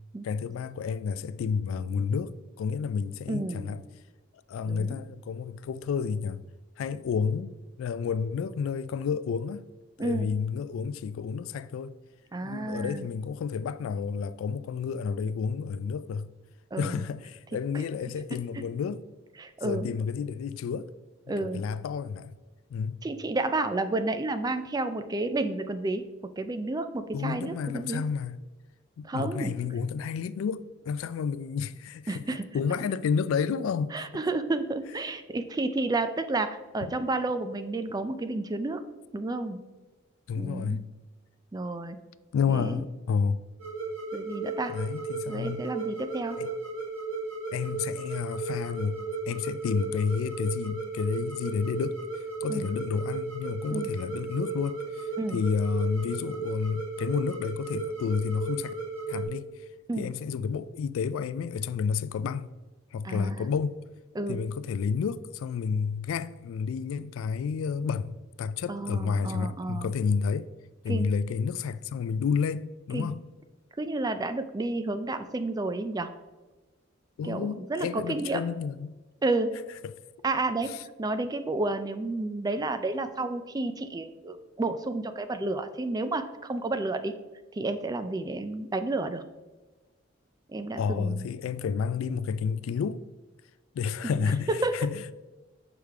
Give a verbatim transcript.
Cái thứ ba của em là sẽ tìm vào nguồn nước, có nghĩa là mình sẽ Ừ. chẳng hạn, ờ, người ta Đúng. có một cái câu thơ gì nhỉ, hãy uống ờ, nguồn nước nơi con ngựa uống á, Ừ. tại vì ngựa uống chỉ có uống nước sạch thôi. Ở đây À. thì mình cũng không thể bắt nào là có một con ngựa nào đấy uống ở nước được. Nhưng Ừ. mà Thì. em nghĩ là em sẽ tìm một nguồn nước, rồi tìm một Ừ. cái gì để đi chứa, kiểu cái Ừ. lá to chẳng hạn. Ừ. chị chị đã bảo là vừa nãy là mang theo một cái bình rồi còn gì, một cái bình nước, một cái Ừ, chai nhưng nước mà rồi còn làm sao gì. mà một ngày Không. mình uống tận hai lít nước, làm sao mà mình uống mãi được cái nước đấy đúng không? thì thì thì là tức là ở trong ba lô của mình nên có một cái bình chứa nước, đúng không? Ừ. Đúng rồi. Rồi. Nhưng mà Thế ồ rồi gì nữa ta? đấy thì Rồi em sẽ xong làm gì tiếp theo? em, em sẽ à, pha một em sẽ tìm một cái cái gì cái đấy gì đấy để đựng, có thể là đựng Ừ. đồ ăn nhưng mà cũng có thể là Ừ. đựng nước luôn. Ừ. Thì à, ví dụ ờ, cái nguồn nước đấy có thể là ừ thì nó không sạch hẳn đi, Ừ. thì em sẽ dùng cái bộ y tế của em ấy, ở trong đấy nó sẽ có băng hoặc là có À. bông, thì mình Ừ. có thể lấy nước xong mình gạn đi những cái ờ, bẩn tạp chất Ờ. ở ngoài Ờ. chẳng hạn, Ờ. mình có thể nhìn thấy, để mình lấy thì cái nước sạch xong rồi mình đun lên đúng thì không? cứ như là đã được đi hướng đạo sinh rồi ấy nhỉ, Ừ, kiểu rất là em có đã được kinh nghiệm. training rồi. Ừ. À à đấy, nói đến cái vụ à, nếu đấy là đấy là sau khi chị bổ sung cho cái bật lửa, chứ nếu mà không có bật lửa đi thì em sẽ làm gì để em đánh lửa được? Em đã Ờ từng. thì em phải mang đi một cái kính kính lúp để mà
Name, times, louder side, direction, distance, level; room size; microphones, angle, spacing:
voice 1, 0.2-3.8 4.5-6.4 6.8-7.5 7.8-9.6 10.0-11.9 12.4-16.3 16.8-19.0 19.6-20.9 21.4-22.4 22.7-23.0 27.1-28.4 29.0-32.2 32.5-34.1 36.9-37.0 40.3-40.9 42.3-43.4 44.7-45.7 46.4-46.5 47.5-52.0 52.4-58.7 59.1-59.5 60.0-62.5 62.9-63.8 64.3-70.5 70.8-73.2 77.2-78.9 79.8-79.9 80.6-80.8 90.8-93.0 93.7-95.1, left 6 dB, 80° left, 0.3 m, -30 dB
voice 2, 3.3-3.7 4.7-5.0 10.0-10.3 12.3-13.1 16.7-17.0 18.6-18.7 19.4-19.9 21.3-21.6 23.0-26.0 26.4-28.0 29.1-29.6 32.1-32.4 33.9-38.8 39.1-39.6 40.4-40.8 41.5-42.0 42.5-42.8 44.1-44.8 45.3-46.4 52.5-52.7 53.7-53.9 55.2-55.4 59.9-60.1 63.0-63.5 64.2-64.4 68.7-69.9 70.9-71.1 72.9-73.1 73.8-76.1 77.2-78.4 79.2-79.6 80.2-87.1 87.6-89.2 90.5-91.3 94.0-94.3 94.6-94.7, right 2 dB, 20° right, 0.3 m, -31 dB
sound 1, 43.6-59.2, right 3 dB, 85° right, 1.3 m, -35 dB
6.4 x 5.0 x 3.4 m
head